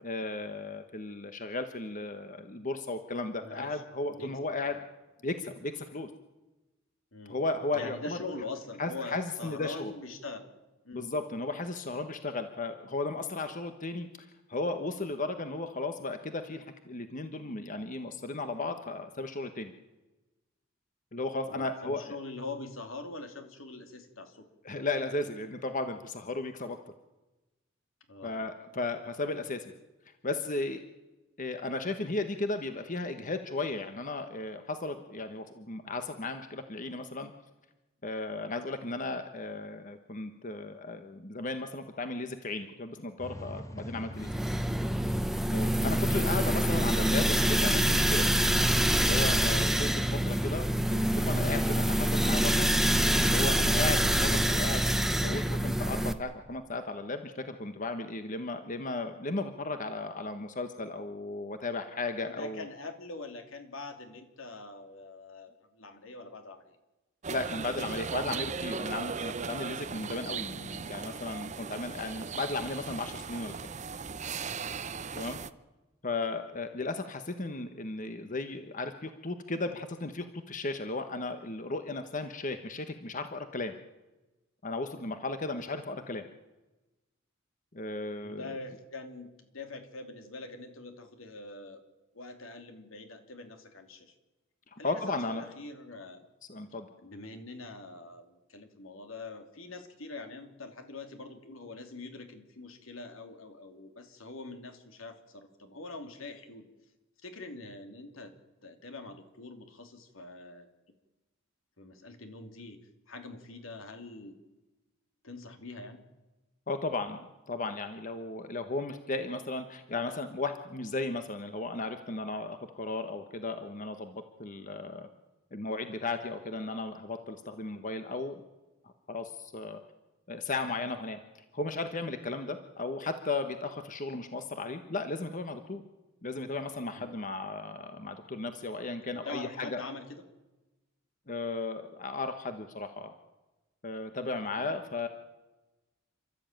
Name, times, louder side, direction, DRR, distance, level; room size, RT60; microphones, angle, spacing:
voice 1, 0.0-4.7 5.2-6.1 7.3-8.2 8.8-9.9 10.9-19.7 21.1-22.2 24.6-26.8 28.2-29.7 30.2-30.8 31.4-37.3 38.0-44.3 45.5-48.3 49.0-52.7 53.2-54.9 55.2-62.6 67.3-73.5 75.1-75.4 76.0-83.7 84.6-86.2 87.7-88.5 94.7-95.4 96.5-96.9 116.7-125.1 125.5-128.3 128.8-129.8 130.3-135.8 136.2-139.8 141.3-143.1 143.8-145.1, left 3 dB, 40° left, 8 dB, 1.2 m, -35 dB
voice 2, 3.4-3.8 4.1-4.8 7.1-7.4 7.7-10.5 10.8-11.1 21.5-24.5 28.1-28.4 46.0-46.3 62.2-66.8 75.1-75.4 88.2-91.8 92.1-94.1 94.8-96.3 97.0-106.7 107.2-108.3 108.6-110.7 111.8-114.4 115.2-116.1 137.0-137.2 139.1-140.2 144.6-144.7, left 3 dB, 80° left, 6 dB, 2.9 m, -44 dB
sound 1, 43.2-50.6, left 1 dB, 15° left, 1.3 m, -41 dB
sound 2, 44.2-56.1, right 1 dB, ahead, 1.0 m, -26 dB
sound 3, 67.2-75.5, right 5 dB, 35° right, 0.7 m, -37 dB
29.0 x 13.5 x 9.1 m, 1.1 s
head